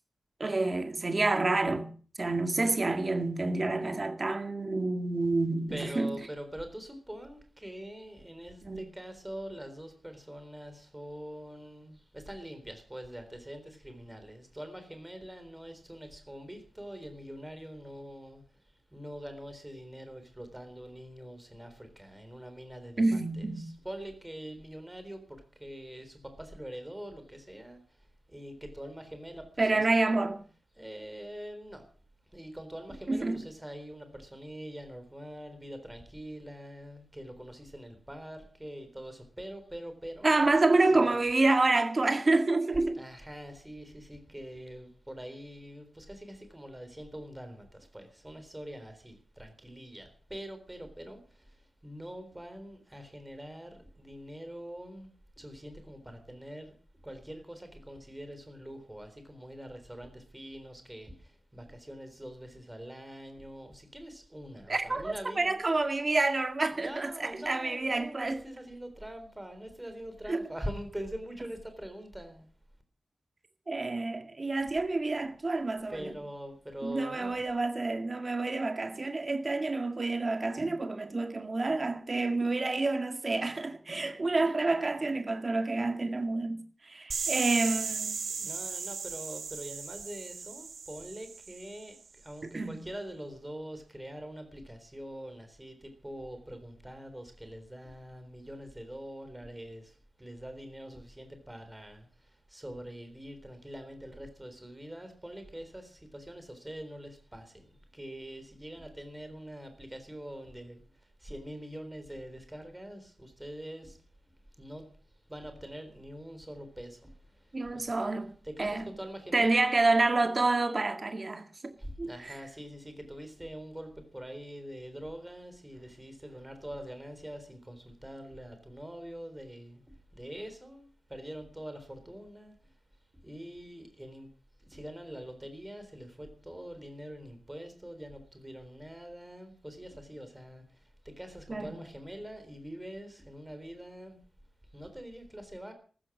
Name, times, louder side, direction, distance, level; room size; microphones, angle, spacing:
voice 1, 0.4-6.1 8.6-8.8 23.0-23.7 29.6-30.4 33.1-33.4 40.2-43.0 64.7-68.4 70.3-70.4 73.7-76.1 76.8-88.2 92.4-92.8 117.5-118.3 118.6-118.8 119.3-121.7 122.0-122.3 141.5-141.8, right 2 dB, 35° right, 2.0 m, -28 dB
voice 2, 5.7-29.9 30.8-31.9 32.3-40.3 40.9-41.2 42.9-55.1 55.4-56.7 57.0-65.6 66.7-72.5 75.9-77.4 88.3-114.0 114.6-118.0 118.4-119.8 121.8-132.7 133.2-134.3 134.6-144.2 144.7-145.7, equal, 10° right, 3.8 m, -44 dB
sound 1, 87.1-91.9, right 5 dB, 80° right, 2.8 m, -36 dB
14.5 x 13.5 x 6.2 m
wide cardioid pair, 125°, 0 cm